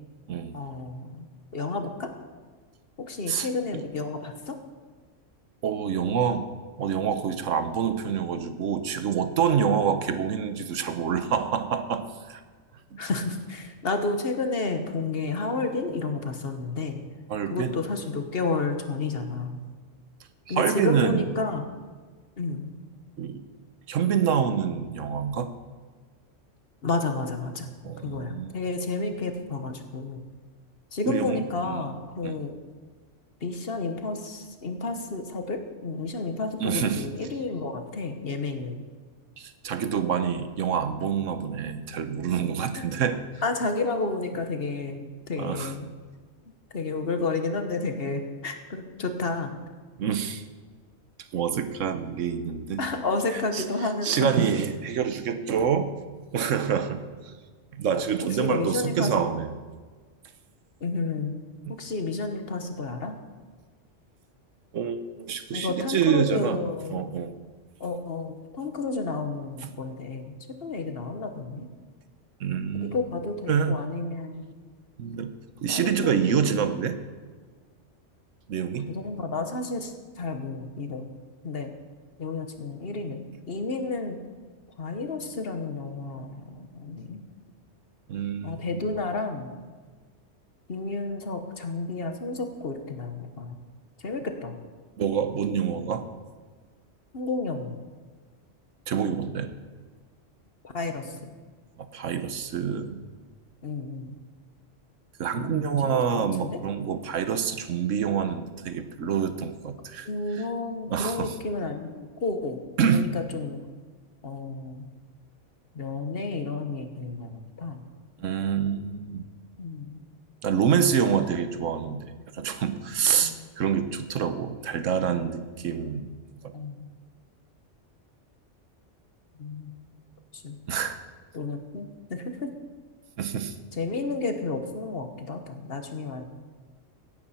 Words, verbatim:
음. 어, 영화 볼까? 혹시 최근에 영화 봤어? 어, 영화, 어, 영화 거의 잘 안 보는 편이어가지고 지금 어떤 영화가 개봉했는지도 잘 몰라. 나도 최근에 본 게 하얼빈 이런 거 봤었는데 하얼빈? 그것도 사실 몇 개월 전이잖아. 근데 지금 하얼빈은 보니까 음, 그 현빈 나오는 영화인가? 맞아 맞아 맞아 그거야. 어, 되게 재밌게 봐가지고 그 지금 영, 음, 보니까 음. 그 미션 임파스 임파서블 미션 임파서블이 지금 일 위인 것 같아 예매율. 자기도 많이 영화 안 보나 보네. 잘 모르는 것 같은데. 아 자기라고 보니까 되게 어, 되게 되게 오글거리긴 한데 되게 좋다. 음, 좀 어색한 게 있는데. 어색하기도 하는데 시간이 해결해 주겠죠? 나 지금 혹시 존댓말도 미션 섞여서 임파서 나오네. 음, 혹시 미션 임파서블 알아? 어, 혹시 그 이거 톰 크루즈 시리즈잖아. 어, 어. 어, 어, 톰 크루즈 나오는 건데 최근에 이게 나왔나 보네. 음, 이거 봐도 되고 그래. 아니면 그 시리즈가 아니면 이어지나 보네? 내용이? 누군가 나 사실 잘 모르 이거. 근데 여기가 지금 일 위는 이 위는 바이러스라는 영화인데 아 음, 배두나랑 김윤석, 장비야, 손석구 이렇게 나오는 거 재밌겠다. 뭐가, 뭔 영화가? 한국 영화 제목이 뭔데? 바이러스. 아, 바이러스. 음, 음. 그 한국 재밌을 것 영화 막 같은데? 그런 거 바이러스 좀비 영화는 되게 별로였던 것 같아. 그런 그런 느낌은 아니고 보니까 좀 어, 연애 이런 얘기인 것 같아. 음, 음. 난 로맨스 영화 되게 좋아하는데 약간 좀 그런 게 좋더라고. 달달한 느낌. 어, 음, 그치. 너는 재미있는 게 별로 없는 것 같기도 하다. 나중에 말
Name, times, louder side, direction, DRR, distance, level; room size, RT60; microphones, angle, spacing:
voice 1, 0.5-1.3 1.5-2.1 3.0-4.6 13.0-17.0 17.5-19.6 20.5-21.6 22.4-22.7 26.8-27.7 28.0-30.2 30.9-32.5 33.4-38.8 42.7-42.8 43.4-45.9 46.7-49.6 52.8-54.3 58.2-59.1 60.8-61.4 61.8-63.2 65.5-67.0 67.8-71.7 72.8-74.4 75.7-76.1 78.9-81.1 81.4-81.7 82.2-84.2 84.8-87.2 88.4-89.5 90.7-93.6 94.0-94.6 97.1-97.8 100.6-101.3 103.6-104.1 105.4-106.6 110.0-112.6 112.9-113.6 114.2-114.9 115.7-117.8 119.6-120.0 122.4-122.5 123.2-123.5 126.5-126.9 129.4-129.8 130.3-130.6 131.3-132.5 133.7-136.3, left 3 dB, 50° left, 6 dB, 1.4 m, -31 dB
voice 2, 5.6-6.5 6.8-12.4 12.9-13.0 17.3-17.7 20.5-21.3 23.2-23.4 23.9-25.5 27.8-28.5 31.0-31.8 32.2-32.4 36.6-37.1 39.4-43.2 45.4-45.7 50.0-50.4 51.3-52.8 53.5-53.6 54.0-55.9 56.3-57.3 57.7-59.5 61.6-61.8 64.7-66.6 66.9-67.3 72.4-73.0 73.5-73.8 75.0-75.3 75.6-77.0 78.5-78.9 88.1-88.7 95.0-96.1 98.9-99.5 101.9-103.0 105.2-110.1 110.9-111.3 112.8-113.1 118.2-119.3 120.4-126.1 126.4-126.5 130.7-131.0 133.2-133.6, right 7 dB, 80° right, 10 dB, 1.3 m, -27 dB
16.5 x 11.0 x 4.3 m, 1.4 s
omnidirectional pair, 1.3 m